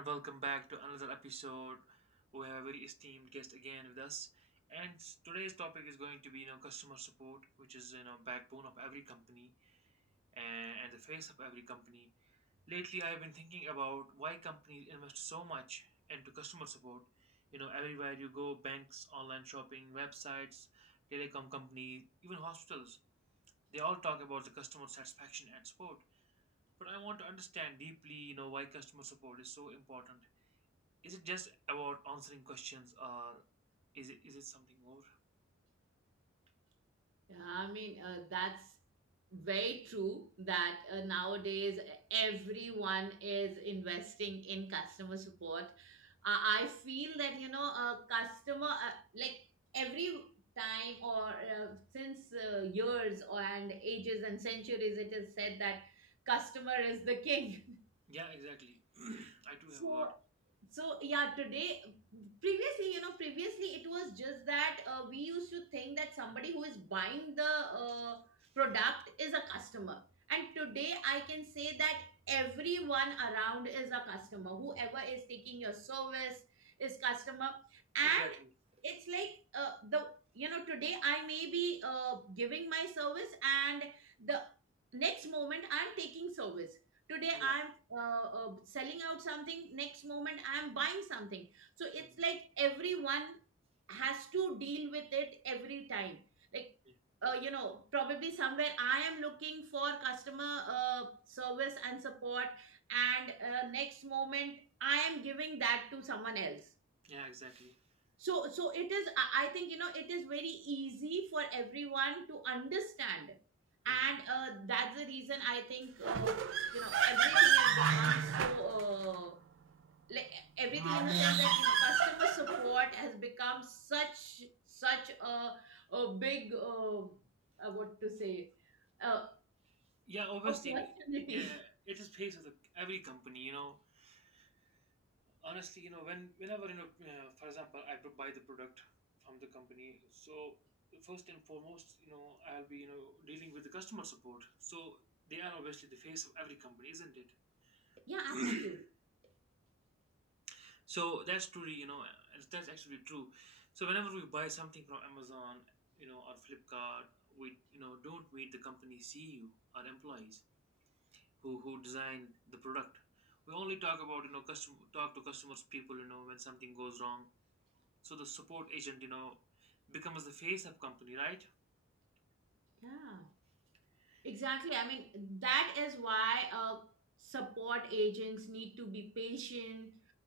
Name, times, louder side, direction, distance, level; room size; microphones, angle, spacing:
voice 1, 0.0-9.7 10.3-12.1 12.7-23.0 23.7-26.0 26.8-30.2 31.0-33.4 33.9-35.2 58.1-60.1 78.0-78.3 87.4-87.5 91.9-92.1 107.1-107.8 113.9-114.1 130.1-130.9 131.3-134.5 135.4-138.9 139.2-140.6 141.0-145.0 145.3-147.2 147.9-148.8 150.5-155.6 156.0-157.1 157.3-160.4 161.1-167.3 168.0-169.3 169.6-171.5 174.1-174.3, right 3 dB, 30° right, 0.8 m, -46 dB
voice 2, 37.3-38.7 39.3-49.4 49.7-50.3 50.6-55.9 56.3-57.8 59.8-60.2 60.7-68.2 68.6-70.0 70.3-78.4 78.8-84.5 84.9-86.8 87.1-93.4 93.9-96.2 96.5-96.7 97.2-106.6 108.2-113.4 113.8-116.4 116.7-119.4 120.1-127.2 127.6-128.5 129.0-129.4 130.5-131.6 148.1-148.7 172.8-173.3 174.2-176.9 177.2-179.9, right 5 dB, 90° right, 0.9 m, -38 dB
sound 1, 116.0-119.1 120.7-122.8, right 9 dB, 75° right, 0.4 m, -30 dB
5.2 x 3.8 x 5.6 m
head